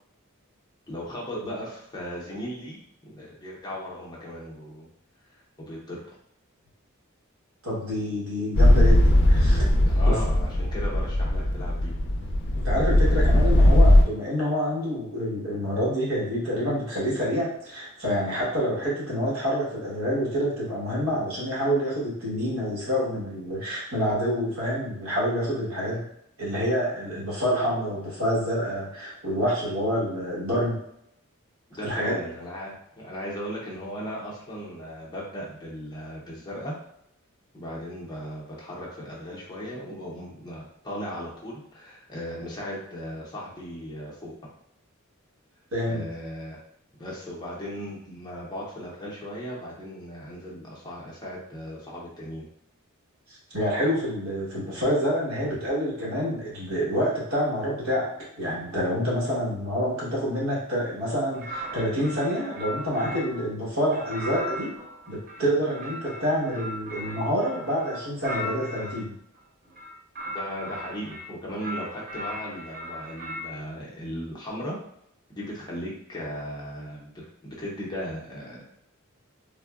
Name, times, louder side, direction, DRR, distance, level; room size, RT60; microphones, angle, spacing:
voice 1, 0.9-4.9 5.3-6.2 9.8-12.0 31.7-36.7 37.5-44.3 45.9-46.6 47.0-52.5 70.3-74.8 75.3-78.6, equal, 20° left, -5 dB, 0.7 m, -37 dB
voice 2, 7.6-9.7 10.0-10.2 12.5-26.0 26.4-30.8 31.8-32.2 45.7-46.1 53.5-58.1 58.4-64.8 65.1-69.1, equal, 80° right, -6 dB, 1.3 m, -27 dB
sound 1, 8.5-14.0, left 1 dB, 55° left, 0.5 m, -19 dB
sound 2, 61.3-63.5 63.9-69.0 69.7-71.3 71.6-73.6, equal, 45° right, 0.5 m, -37 dB
3.5 x 2.1 x 2.3 m, 0.74 s
head